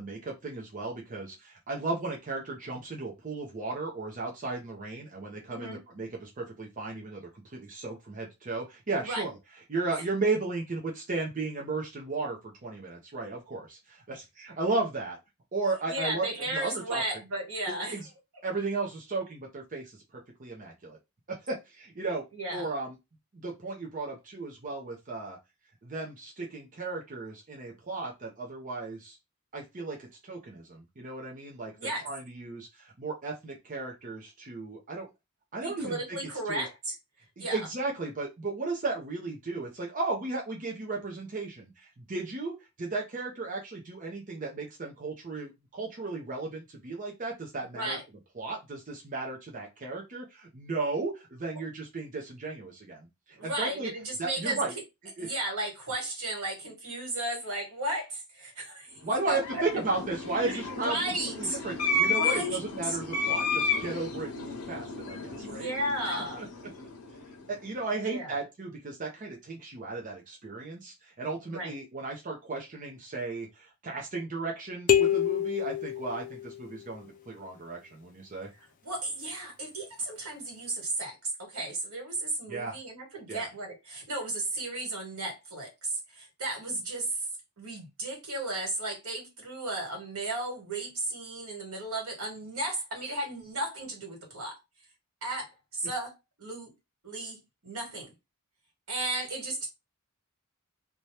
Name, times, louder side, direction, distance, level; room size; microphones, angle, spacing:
voice 1, 0.0-9.4 9.7-15.2 15.5-16.3 16.5-17.0 17.7-18.1 18.4-20.0 20.4-21.0 21.5-22.2 22.5-23.0 23.3-25.4 25.8-29.2 29.5-30.0 30.3-35.1 35.5-36.0 36.5-36.6 37.4-48.0 48.4-53.9 54.2-54.7 55.2-55.3 59.0-61.0 61.2-65.7 66.4-66.5 67.5-78.5 82.5-82.8 83.3-83.5, right 3 dB, 35° right, 0.6 m, -35 dB
voice 2, 5.5-5.8 9.0-9.3 15.9-17.9 22.3-22.7 31.8-32.1 35.6-36.9 37.4-37.7 47.7-48.0 53.3-54.6 55.2-58.9 59.2-59.6 60.4-61.6 61.9-63.0 65.3-66.5 67.9-68.4 71.5-71.7 78.5-81.2 81.5-87.1 87.6-94.5 95.2-96.7 97.0-98.1 98.9-99.7, right 1 dB, 80° right, 1.5 m, -34 dB
sound 1, 59.1-67.6, left 3 dB, 90° left, 0.7 m, -32 dB
sound 2, 74.9-76.8, left 9 dB, 35° left, 0.3 m, -26 dB
2.8 x 2.2 x 3.1 m
head